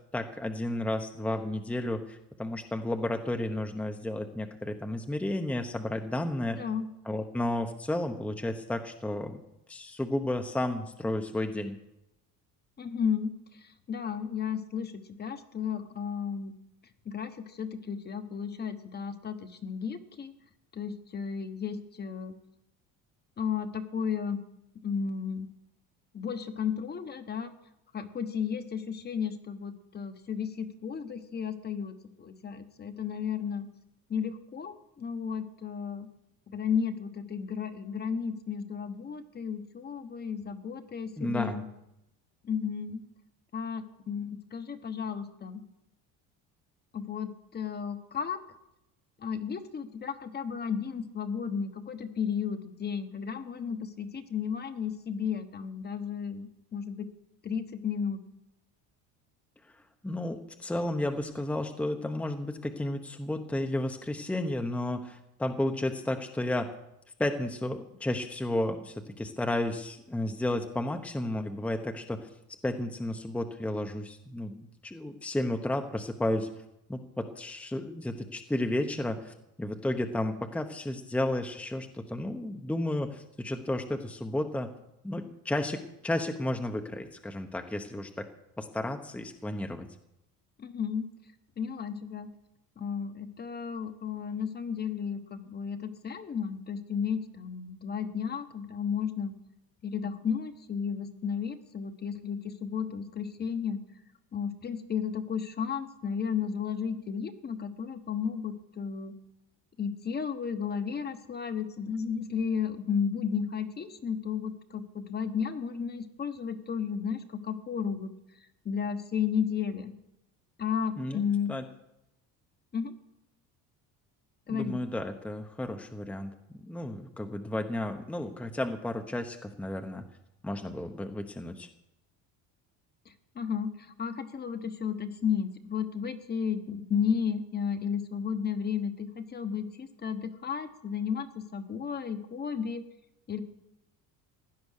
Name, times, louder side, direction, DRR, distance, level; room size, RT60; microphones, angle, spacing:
voice 1, 0.1-6.6 7.0-9.4 9.7-11.8 41.2-41.6 60.0-66.7 67.2-72.2 72.6-76.5 76.9-84.7 85.0-88.3 88.6-89.9 121.0-121.2 121.5-121.6 124.5-130.0 130.4-131.7, left 1 dB, 5° left, 5 dB, 0.9 m, -32 dB
voice 2, 6.5-6.9 12.8-13.3 13.9-14.9 15.2-16.5 17.1-20.3 20.7-22.3 23.4-24.4 24.8-25.5 26.1-27.5 27.9-33.7 34.1-36.1 36.5-41.7 42.4-43.0 43.5-45.6 46.9-48.4 49.2-57.1 57.4-58.2 90.6-91.1 91.6-92.3 92.8-99.3 99.8-103.8 104.3-109.1 109.8-118.1 118.6-119.9 120.6-121.5 122.7-122.9 124.5-124.8 133.4-133.7 134.0-142.8 143.3-143.4, left 7 dB, 25° left, 9 dB, 1.1 m, -33 dB
16.5 x 11.0 x 6.5 m, 0.86 s
cardioid pair, 140°, 36 cm